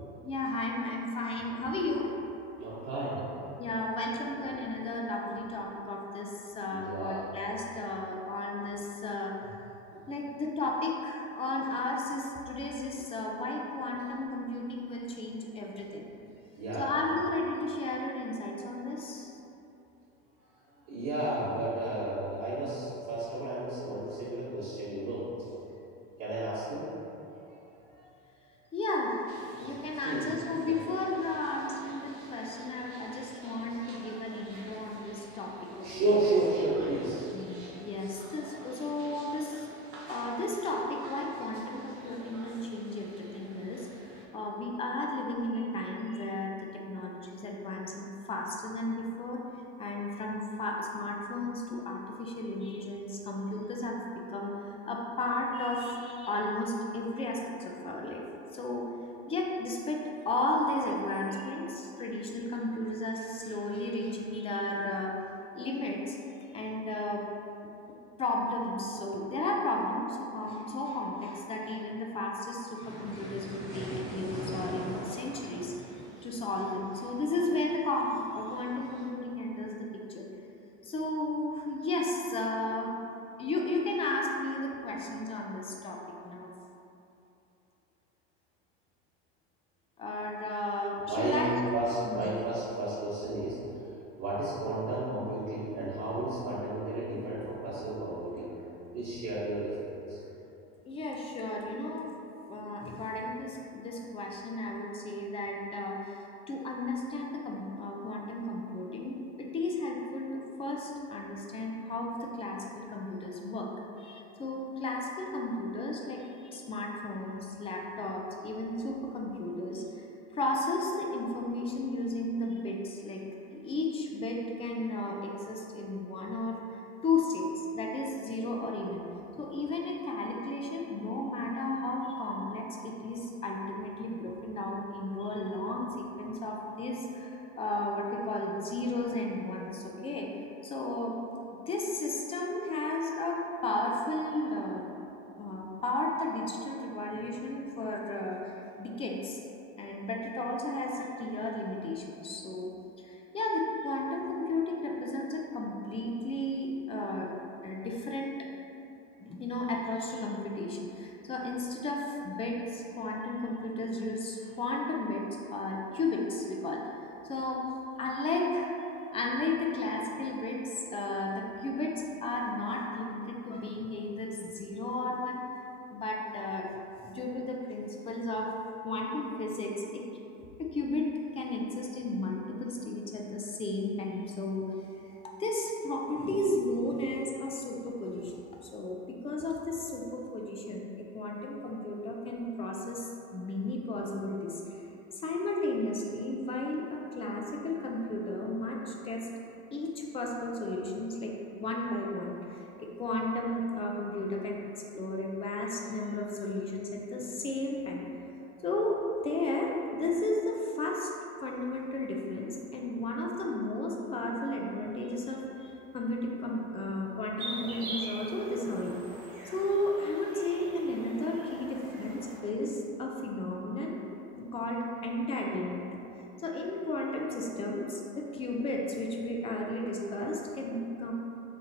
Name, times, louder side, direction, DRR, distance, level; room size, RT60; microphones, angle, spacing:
voice 1, 0.2-2.1 3.6-9.3 10.1-16.1 16.8-19.4 28.7-29.2 29.6-36.2 37.3-39.7 40.1-44.0 44.3-49.4 49.8-54.0 54.3-54.5 54.9-58.2 58.5-58.9 59.3-65.1 65.5-66.2 66.5-67.2 68.2-75.9 76.2-80.3 80.8-82.9 83.4-86.0 86.2-86.5 90.0-91.6 92.0-92.3 100.9-102.1 102.5-113.7 114.0-119.8 120.3-123.2 123.5-127.5 127.7-129.0 129.4-140.3 140.6-141.1 141.7-144.9 145.4-149.4 149.8-152.7 153.0-157.3 157.6-158.4 159.2-165.2 165.5-166.8 167.2-167.6 168.0-175.4 175.9-176.7 177.0-178.5 178.8-180.0 180.6-181.1 181.4-184.6 185.1-190.9 191.1-194.6 195.2-199.3 199.7-204.6 204.9-208.1 208.6-209.0 209.2-211.1 211.4-215.4 215.9-219.0 219.5-224.1 224.4-225.9 226.4-231.1, left 2 dB, 20° left, 0 dB, 0.3 m, -34 dB
voice 2, 2.6-3.6 4.5-4.6 6.7-7.2 13.0-13.1 15.5-15.8 16.6-16.9 20.9-25.6 26.2-26.9 27.9-28.0 29.6-29.7 30.0-30.3 30.6-30.8 33.2-33.3 35.7-37.3 91.1-93.6 94.2-98.6 98.9-100.2, right 2 dB, 65° right, -12 dB, 1.2 m, -33 dB
sound 1, 29.3-44.3, right 1 dB, 45° right, 0.7 m, -49 dB
sound 2, 72.8-79.1, equal, 15° right, 1.1 m, -43 dB
sound 3, 217.4-222.4, right 1 dB, 85° right, 1.1 m, -42 dB
3.6 x 2.8 x 2.7 m, 2.9 s
supercardioid pair, 105°, 32 cm